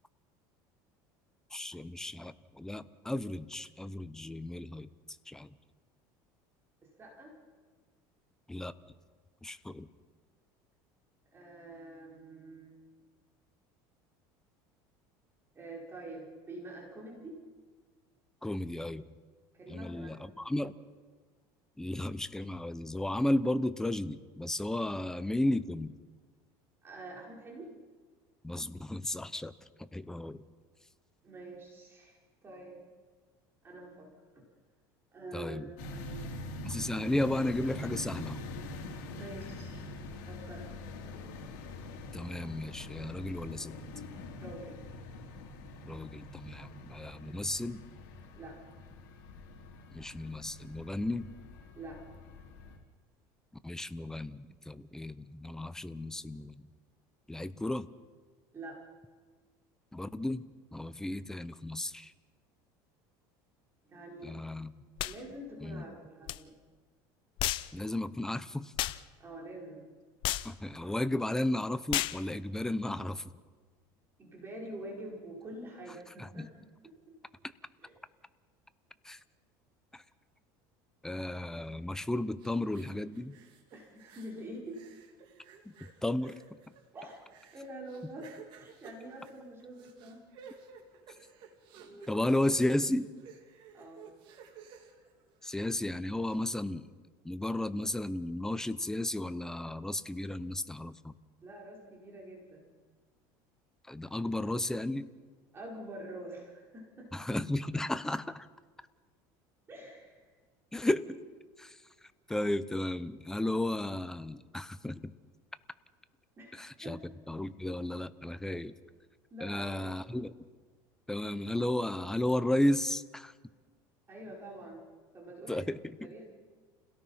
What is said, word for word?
مش مش ع- لا، افريج افريج ميل هايت، مش عارف. السقة. لا، مش هو. آم، آه طيب بيبقى كوميدي. كوميدي، ايوه. كريم عبد عمل العزيز. عمل لا، مش كريم عبد العزيز، هو عمل برضه تراجيدي بس هو مينلي كوميدي. آه أحمد حلمي. مظبوط، صح، شاطر. ايوه هو. ماشي. طيب أنا هفكر. طيب، آم، بس سهليها بقى، انا اجيب لك حاجه سهله اهو. ماشي. فكرت. تمام ماشي، يا راجل ولا ست؟ راجل. راجل، تمام. آه، ممثل؟ لا. مش ممثل. مغني؟ لا. مش مغني. طب ايه ده؟ انا ما اعرفش غير ممثل مغني. لعيب كرة؟ لا. برضه. هو في ايه تاني في مصر؟ يعني آه. لازم تكون مم. عارفه الحد ده. لازم اكون عارفه؟ اه لازم. واجب عليا ان اعرفه ولا اجباري ان اعرفه؟ إجباري وواجب وكل حاجة في نفس الوقت. آه، مشهور بالتمر والحاجات دي. بالإيه؟ التمر. إيه العلاقة ده؟ يعني إيه أصلا مشهور بالطبع؟ طب هل هو سياسي؟ اه. سياسي يعني هو مثلا مجرد مثلا ناشط سياسي ولا راس كبيرة الناس تعرفها؟ لا راس كبيرة جدا. ده أكبر راس يعني؟ أكبر راس. طيب تمام، هل هو مش عارف انت هقول كده ولا لا، انا خايف. لا عادي. آه هل... تمام، هل هو هل هو الرئيس؟ أيوة طبعا. طب ما تقول اسمه طيب. سريع.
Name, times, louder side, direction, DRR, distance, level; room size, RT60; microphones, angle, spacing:
voice 1, 1.5-4.9 5.3-5.5 8.5-8.7 9.4-9.9 18.4-19.0 19.7-20.7 21.8-25.9 28.4-29.5 29.8-30.4 35.3-35.7 36.6-38.5 42.1-43.8 45.8-47.8 49.9-51.3 53.6-56.7 57.3-57.9 59.9-60.4 60.7-62.1 64.2-64.7 65.6-65.8 67.7-68.7 70.4-73.3 76.2-76.5 79.0-79.2 79.9-80.0 81.0-83.4 85.6-86.6 88.0-88.1 92.1-93.1 95.4-96.9 97.2-101.2 103.9-105.1 107.1-108.5 110.7-111.2 111.6-115.1 116.5-117.0 117.3-118.7 119.4-120.3 121.1-123.3 125.5-126.1, left 1 dB, 5° left, 13 dB, 0.7 m, -34 dB
voice 2, 6.8-7.3 11.3-12.8 15.5-17.4 19.5-20.3 26.8-27.7 31.2-32.8 33.6-34.4 35.1-36.7 39.1-39.9 40.3-40.7 44.4-44.8 48.3-48.6 51.7-52.0 58.5-58.8 63.8-64.3 65.0-66.6 69.2-69.9 74.2-76.5 77.8-77.9 83.7-84.8 86.9-87.2 87.5-88.3 88.6-90.2 91.7-92.0 93.7-94.1 101.4-102.7 105.5-107.1 109.7-110.2 116.4-117.0 119.3-119.9 124.1-124.8 125.1-125.7 126.0-126.2, right 1 dB, 25° right, -1 dB, 5.0 m, -46 dB
sound 1, 35.8-52.8, left 2 dB, 80° left, 3.5 m, -44 dB
sound 2, 65.0-65.2 66.3-66.4 67.4-67.7 68.8-69.0 70.2-70.5 71.9-72.2, left 15 dB, 50° left, 0.7 m, -31 dB
sound 3, 82.4-84.4 84.7-95.9 96.2-96.4, right 6 dB, 50° right, 3.0 m, -54 dB
29.0 x 17.5 x 5.7 m, 1.5 s
cardioid pair, 140°, 10 cm